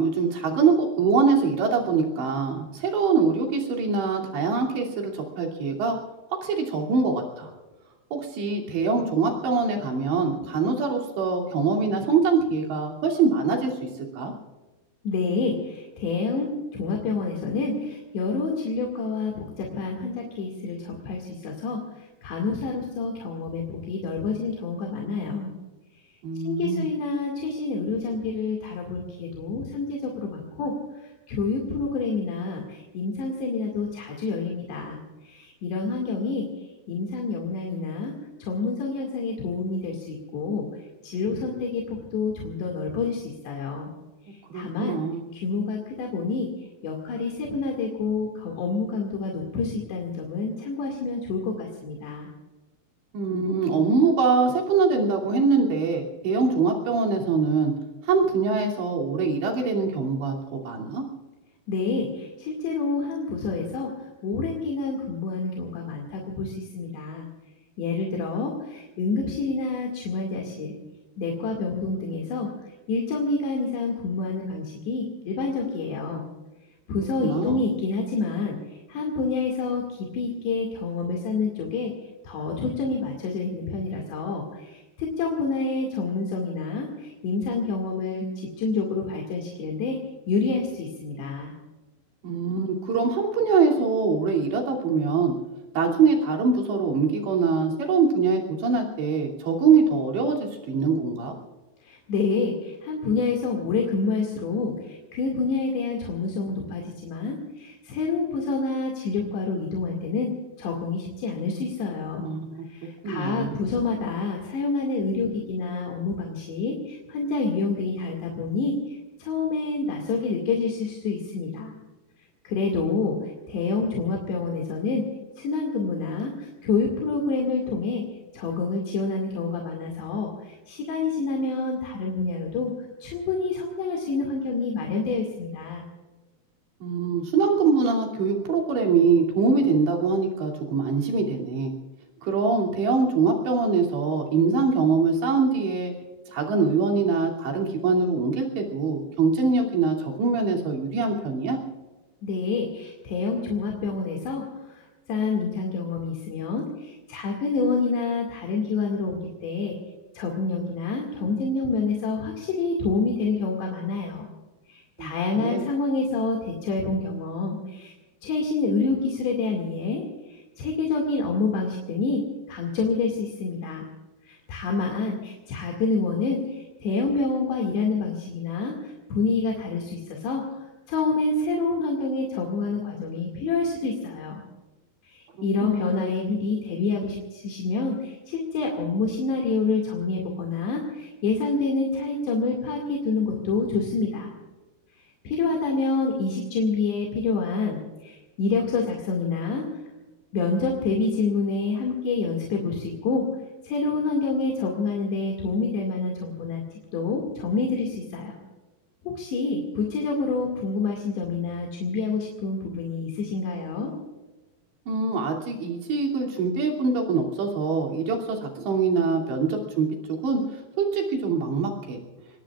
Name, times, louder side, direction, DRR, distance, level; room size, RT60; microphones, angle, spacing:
voice 1, 0.0-6.0 6.4-7.5 8.1-13.7 14.1-14.3 26.2-26.9 44.5-45.3 53.1-57.7 58.0-61.0 77.0-77.6 92.2-95.3 95.7-101.3 112.2-112.6 113.0-113.6 136.8-141.7 142.2-145.9 146.3-151.6 165.0-165.6 185.4-186.1 214.9-222.0, right 4 dB, 85° right, 0 dB, 5.1 m, -23 dB
voice 2, 15.0-21.8 22.2-25.5 26.5-30.7 31.0-35.0 35.2-36.5 36.9-38.1 38.4-40.7 41.0-43.9 44.5-45.0 45.3-46.5 46.8-52.3 61.7-63.9 64.2-67.3 67.8-70.8 71.2-72.5 72.9-76.2 76.9-78.6 78.9-81.9 82.2-90.0 90.3-91.5 101.8-110.3 110.6-112.3 112.7-121.7 122.4-125.0 125.4-128.0 128.3-132.7 133.0-135.8 152.2-154.8 155.1-159.8 160.1-164.3 164.7-167.9 168.2-172.2 172.5-173.9 174.3-184.4 185.1-194.3 195.2-199.7 200.3-203.3 203.6-208.4 209.0-213.9, left 4 dB, 80° left, 0 dB, 4.5 m, -28 dB
26.0 x 21.5 x 2.5 m, 1.2 s
omnidirectional pair, 4.9 m